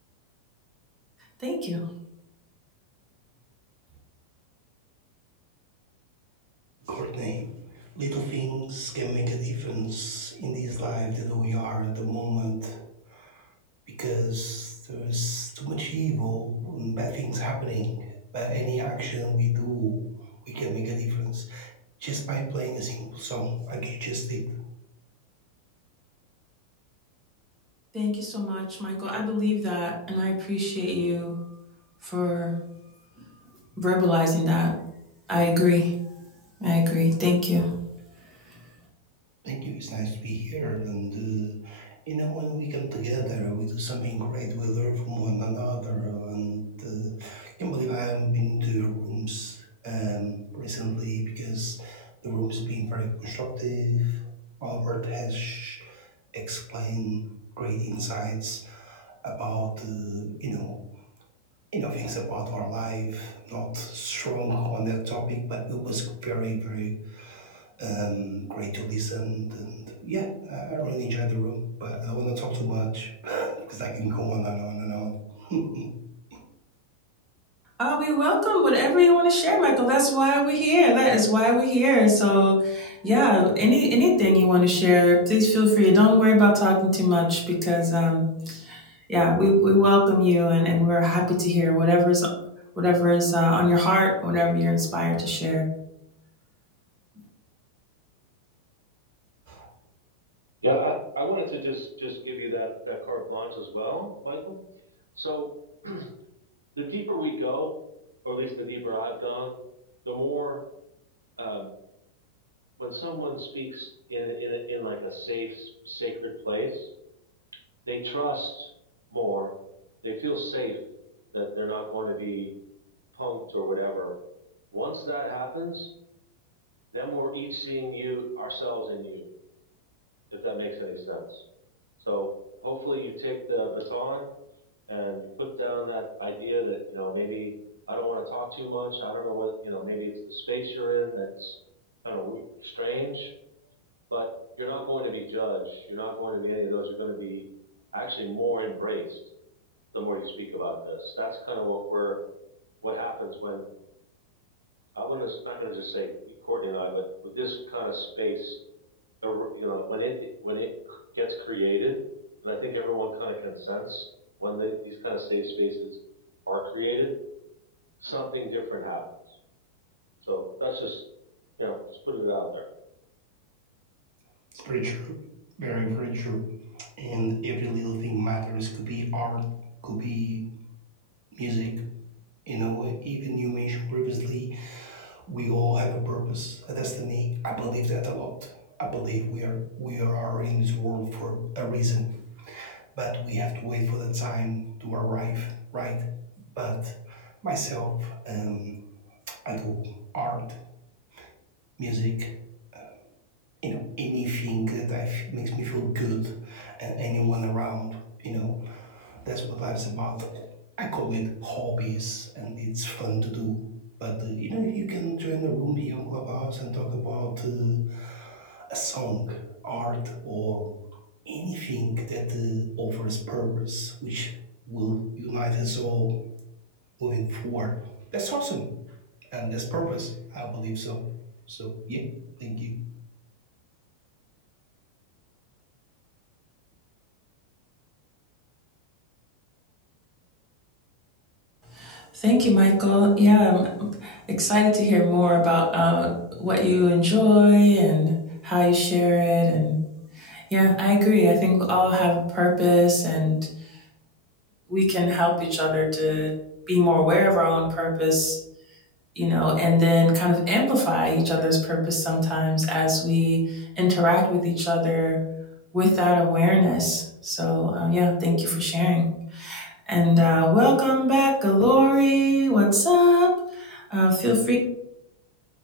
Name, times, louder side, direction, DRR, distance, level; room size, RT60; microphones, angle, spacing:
voice 1, 1.4-1.8 27.9-31.4 32.0-32.5 33.8-34.7 35.3-35.9 36.6-37.7 77.8-88.8 89.1-92.3 92.8-95.7 241.8-243.7 244.0-246.1 246.4-248.2 248.4-249.8 250.1-253.4 254.7-256.3 256.7-258.4 259.2-265.2 265.7-269.0 269.3-274.6, left 1 dB, 15° right, -3 dB, 1.3 m, -21 dB
voice 2, 6.8-13.5 13.9-21.7 22.0-24.5 39.4-54.3 54.6-57.2 57.6-60.8 61.7-75.9 76.3-76.4 99.5-99.7 174.5-175.2 175.6-179.5 179.8-180.6 181.3-181.8 182.5-188.5 188.8-196.1 196.6-198.8 199.3-200.6 201.1-201.3 201.8-202.3 202.7-203.0 203.6-210.4 210.8-213.6 214.0-220.7 221.3-224.3 224.7-226.2 227.0-228.7 229.3-231.0 231.5-232.1 232.4-232.8, right 1 dB, 50° right, -1 dB, 0.9 m, -30 dB
voice 3, 100.6-104.6 105.2-105.5 105.8-106.1 106.8-107.7 108.2-109.5 110.0-110.6 111.4-111.7 112.8-116.9 117.9-118.7 119.1-119.5 120.0-120.8 121.3-122.5 123.1-124.1 124.7-125.9 126.9-129.2 130.3-131.4 132.1-132.3 132.6-134.3 134.9-137.5 137.9-141.6 142.0-143.3 144.1-144.3 144.6-147.4 147.9-149.2 149.9-152.2 152.8-153.7 154.9-156.1 156.4-158.6 159.2-162.0 162.4-164.1 164.4-165.9 166.5-167.1 168.0-169.4 170.2-171.0 171.6-171.8 172.0-172.7, equal, 80° right, 3 dB, 0.6 m, -31 dB
4.1 x 2.7 x 2.9 m, 0.81 s
figure-of-eight pair, 90°, 0 cm